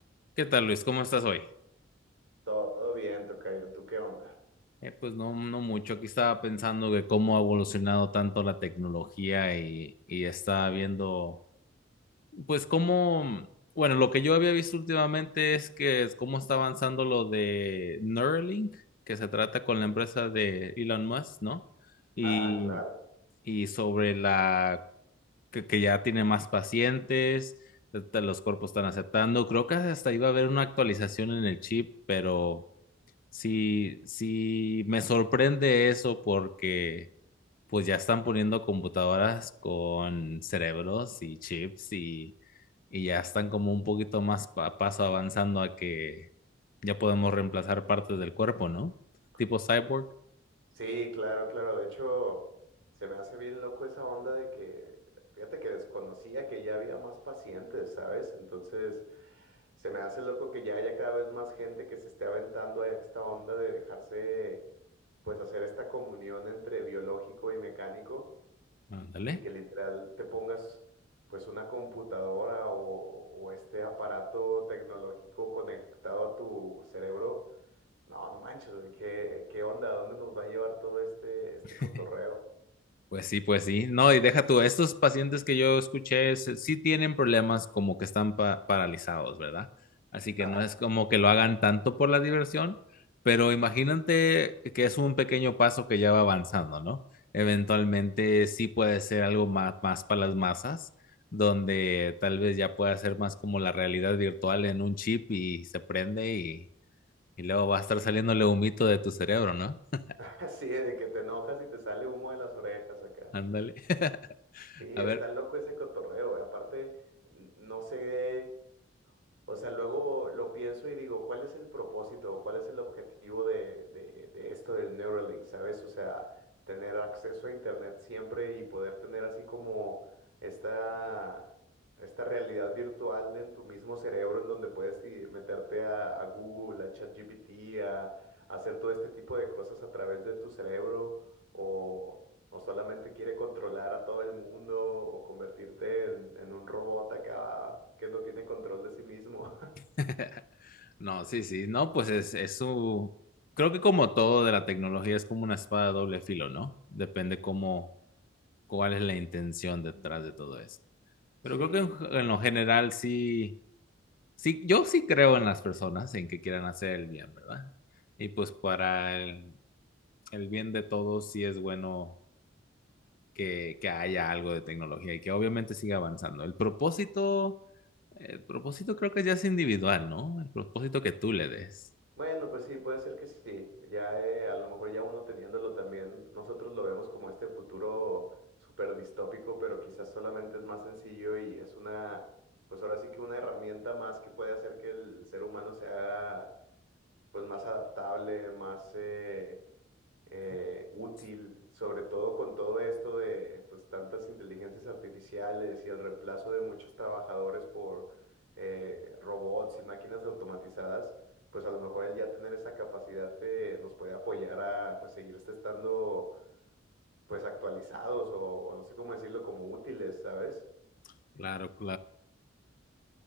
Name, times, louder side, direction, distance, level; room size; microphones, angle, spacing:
voice 1, 0.4-1.5 4.8-11.4 12.3-13.5 13.8-18.8 19.1-21.6 22.2-22.8 23.5-24.8 25.5-27.5 27.9-32.6 33.3-37.1 37.7-42.3 42.9-46.3 46.8-48.9 49.4-50.1 68.9-69.4 81.8-81.9 83.1-89.7 90.1-92.8 93.2-97.0 97.3-100.8 101.3-106.6 107.4-110.2 113.3-114.2 114.5-115.2 150.0-150.4 151.0-153.1 153.6-157.9 158.7-160.7 161.4-163.5 164.4-167.7 168.2-169.4 170.3-172.1 173.4-177.5 178.2-181.7 221.4-222.0, left 4 dB, 50° left, 0.6 m, -28 dB
voice 2, 2.5-4.3 22.2-23.0 50.8-52.5 53.0-54.9 55.4-59.5 59.8-64.6 65.2-68.3 69.3-70.8 71.3-77.4 78.1-82.4 90.4-90.6 110.2-113.3 114.8-116.9 117.3-118.5 119.5-126.4 126.7-130.0 130.4-131.5 132.0-138.2 138.5-141.1 141.5-142.2 142.5-149.7 161.4-161.8 162.2-162.4 182.2-188.3 188.8-192.2 192.7-196.5 197.3-199.6 200.3-208.0 208.6-211.1 211.5-216.4 217.3-220.6, right 1 dB, 90° right, 3.4 m, -37 dB
12.0 x 10.5 x 6.4 m
head